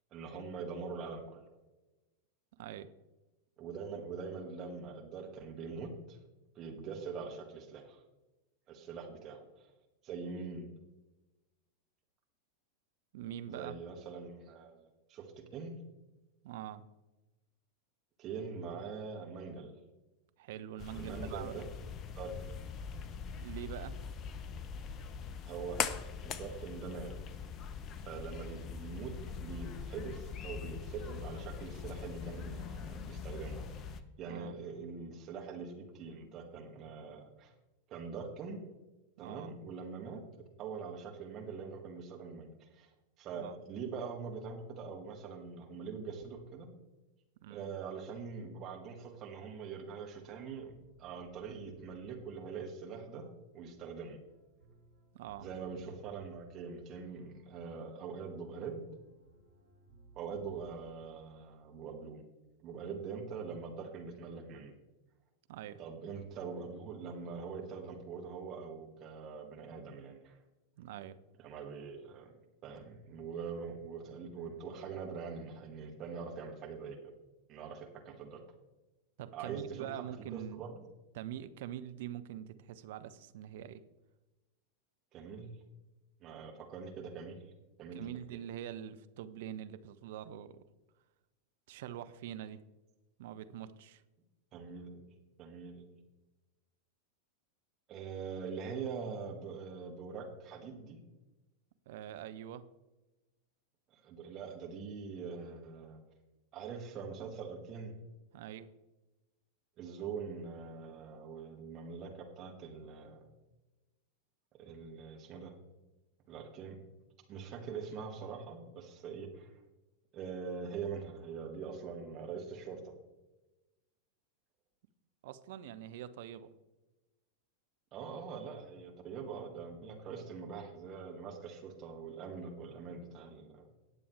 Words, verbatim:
ان هم يدمروا العالم كله. ايوه. ودايما ودايما لما الدار كان بيموت بيتجسد على شكل سلاح، السلاح بتاعه. زي مين؟ مين بقى؟ زي مثلا آه، شفت كين؟ اه. كين معاه منجل. حلو، المنجل ده المنجل بعمل ده داركن. بيه بقى. هو الداركن ده نار، فلما بيموت بيتحبس او بيتسحب على شكل السلاح اللي كان بيستخدمه. يعني اه. السلاح اللي في ايد كين ده كان آه، كان داركن. اه. تمام. ولما مات اتحول على شكل المنجل لانه كان بيستخدم المنجل. اه. فليه بقى هما بيتعاملوا كده، او مثلا هما ليه بيتجسدوا كده؟ مم. آه علشان بيبقى عندهم خطة ان هما يرجعوا يعيشوا تاني عن طريق يتملكوا اللي هيلاقي السلاح ده ويستخدمه. اه. زي ما بنشوف فعلا مع كين كين آه اوقات بيبقى ريد، واوقات بيبقى بيبقى بلو. بيبقى ريد امتى؟ لما الداركن بيتملك منه. ايوه. طب امتى بيبقى بلو؟ لما هو يستخدم قوته هو او كبني ادم يعني. ايوه. لما بي فاهم و- وتقل- وبتبقى حاجة نادرة يعني إن إن إنسان يعرف يعمل حاجة زي كده، إنه يعرف يتحكم في الدارك. طب عايز كميل تشوف بقى حاجة في القصة ممكن، برضه؟ تمي... كميل دي ممكن تتحسب على اساس ان هي ايه؟ كميل؟ ما فكرني كده. كميل كميل دي كميل كانت دي إيه؟ اللي هي اللي في التوب لين اللي بتفضل تشلوح فينا دي، ما بتموتش. كميل كميل آه اللي هي ب- آه، بوراك حديد دي. آه ايوه. ب- لا ده دي آه عارف مسلسل أركين؟ ايوه. الزون آه والمملكة بتاعت ال ال- اسمه ده الأركين. مش فاكر اسمها بصراحة، بس إيه، آه، هي منها، هي دي اصلا رئيسة الشرطة. اصلا يعني هي طيبة. اه اه لا هي طيبة، ده بيقول لك رئيسة المباحث، هي اللي ماسكة الشرطة والامن والامان بتاع ال-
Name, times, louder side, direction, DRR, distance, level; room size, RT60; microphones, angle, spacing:
voice 1, 0.1-1.4 3.6-6.2 6.6-8.0 8.7-9.7 10.0-10.7 13.5-15.7 18.2-19.7 20.9-21.7 22.1-22.5 25.4-27.1 28.0-37.5 37.9-38.6 39.2-42.9 43.2-46.7 47.5-50.7 51.0-53.2 53.5-54.2 55.4-58.8 60.2-62.2 62.6-64.7 65.8-70.4 71.4-72.3 72.6-77.0 77.5-78.4 79.3-79.9 80.3-80.8 85.1-85.6 86.2-87.4 87.8-88.1 94.5-95.0 95.4-95.9 97.9-101.0 103.9-106.0 106.5-108.0 109.8-113.3 114.6-115.5 116.3-116.8 117.3-119.5 120.1-122.9 127.9-133.7, right 5 dB, 35° right, 3 dB, 2.0 m, -43 dB
voice 2, 2.5-2.9 13.1-13.7 16.4-16.9 20.4-21.6 23.3-24.0 34.3-34.5 39.2-39.5 43.3-43.5 47.4-47.7 55.1-55.5 65.5-65.8 70.8-71.2 79.2-80.7 81.1-83.8 87.9-90.6 91.7-92.6 93.2-94.0 101.9-102.7 108.3-108.7 125.2-126.5, right 11 dB, 55° right, 12 dB, 0.6 m, -44 dB
sound 1, 20.8-34.0, left 6 dB, 30° left, 0.7 m, -42 dB
sound 2, 49.9-61.9, right 1 dB, 85° right, 4.3 m, -63 dB
19.0 x 7.0 x 3.3 m, 1.1 s
figure-of-eight pair, 90°, 0 cm